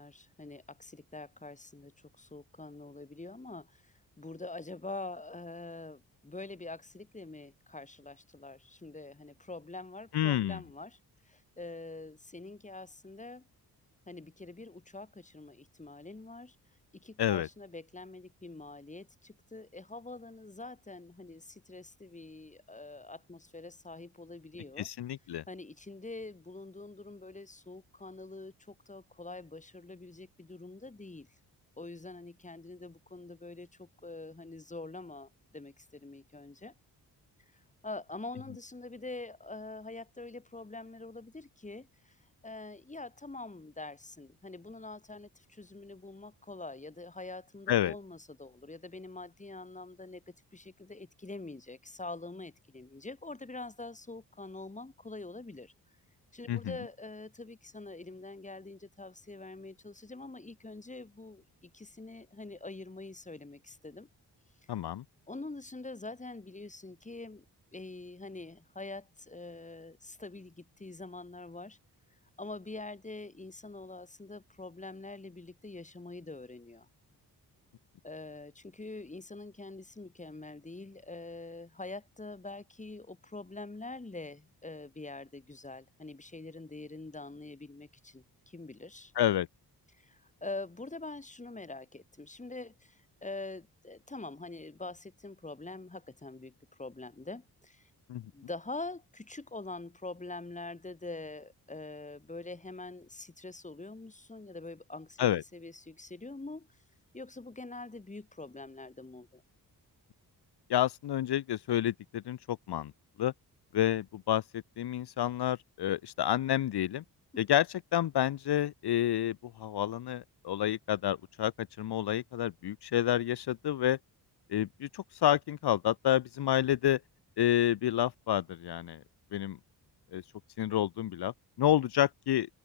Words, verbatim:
Hani aksilikler karşısında çok soğukkanlı olabiliyor ama burada acaba eee, böyle bir aksilikle mi karşılaştılar? Şimdi hani problem var, Hımm. problem var. Eee, seninki aslında hani bir kere bir uçağı kaçırma ihtimalin var. İki Evet. karşına beklenmedik bir maliyet çıktı. E havaalanı zaten hani stresli bir eee, atmosfere sahip E, olabiliyor. kesinlikle. Hani içinde bulunduğun durum böyle soğukkanlılığı çok da kolay başarılabilecek bir durumda değil. O yüzden hani kendini de bu konuda böyle çok eee, hani zorlama demek isterim ilk önce. A ama Hı onun hı. dışında bir de, eee, hayatta öyle problemler olabilir ki, eee, "Ya, tamam." dersin. Hani, bunun alternatif çözümünü bulmak kolay ya da hayatımda Evet. olmasa da olur ya da beni maddi anlamda negatif bir şekilde etkilemeyecek, sağlığımı etkilemeyecek. Orada biraz daha soğukkanlı olmam kolay olabilir. Şimdi Hı hı. burada, eee, tabii ki sana elimden geldiğince tavsiye vermeye çalışacağım ama ilk önce bu ikisini, hani, ayırmayı söylemek istedim. Tamam. Onun dışında zaten biliyorsun ki, eee, hani, hayat, eee, stabil gittiği zamanlar var ama bir yerde insanoğlu aslında problemlerle birlikte yaşamayı da öğreniyor. Eee, çünkü insanın kendisi mükemmel değil. Eee, hayat da belki o problemlerle, eee, bir yerde güzel. Hani, bir şeylerin değerini de anlayabilmek için kim bilir? Evet. Eee, burada ben şunu merak ettim. Şimdi, eee, d tamam, hani, bahsettiğin problem hakikaten büyük bir problemdi. Hı hı. Daha küçük olan problemlerde de, eee, böyle hemen stres oluyor musun ya da böyle bir anksiyete Evet. seviyesi yükseliyor mu? Yoksa bu genelde büyük problemlerde mi oluyor? Ya, aslında öncelikle söylediklerin çok mantıklı ve bu bahsettiğim insanlar, eee, işte, annem diyelim. Ya, gerçekten bence, eee, bu havaalanı olayı kadar, uçağı kaçırma olayı kadar büyük şeyler yaşadı ve, eee, bir çok sakin kaldı. Hatta bizim ailede, eee, bir laf vardır, yani, benim, eee, çok sinir olduğum bir laf. "Ne olacak ki?"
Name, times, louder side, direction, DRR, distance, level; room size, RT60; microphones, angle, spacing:
voice 1, 0.0-11.0 11.3-13.5 14.1-16.6 16.9-24.9 25.5-31.3 31.8-36.7 37.5-55.7 56.3-64.1 65.3-67.5 67.7-71.8 72.4-76.9 78.0-89.1 89.9-97.9 98.3-106.7 107.1-109.4 117.3-117.4, left 2 dB, 20° left, 5.6 m, -45 dB
voice 2, 10.1-10.6 17.2-17.5 24.8-25.4 47.7-47.9 56.5-56.6 64.7-65.0 89.1-89.5 98.1-98.2 105.2-105.4 110.7-112.9 113.2-113.3 113.7-117.0 117.4-124.0 124.5-127.0 127.4-129.0 129.3-129.6 130.1-130.2 130.6-132.5, left 12 dB, 75° left, 1.2 m, -29 dB
open air
cardioid pair, 115°, 39 cm